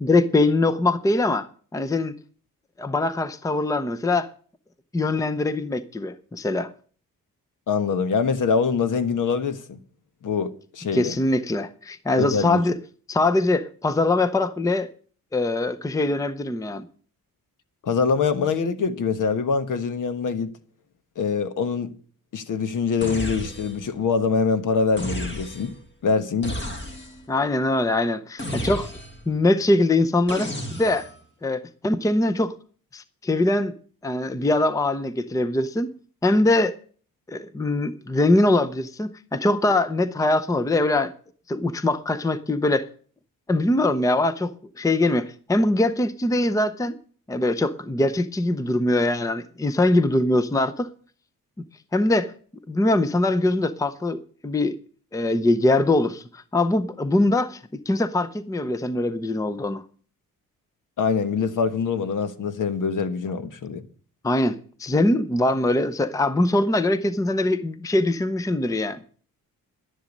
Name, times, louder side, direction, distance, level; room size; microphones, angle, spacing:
voice 1, 0.0-2.2 2.8-4.3 4.9-6.7 10.9-12.8 13.1-14.9 15.3-16.9 27.3-28.9 29.3-31.1 31.4-32.5 32.9-33.8 34.0-35.9 36.2-36.7 37.3-41.1 41.5-42.8 43.5-47.0 47.3-50.9 51.9-52.3 52.7-54.8 55.1-57.6 57.9-59.8 64.2-69.0, left 2 dB, 10° left, 0.6 m, -22 dB
voice 2, 7.7-9.8 10.2-11.1 12.2-12.6 17.8-20.6 21.2-21.9 22.3-25.7 26.0-26.6 61.0-63.8, left 5 dB, 60° left, 1.3 m, -24 dB
sound 1, 23.0-23.9 25.0-25.8 26.4-27.3 28.4-29.3 30.3-31.2, equal, 30° left, 1.9 m, -33 dB
11.5 x 10.5 x 5.3 m
wide cardioid pair, 150°, 35 cm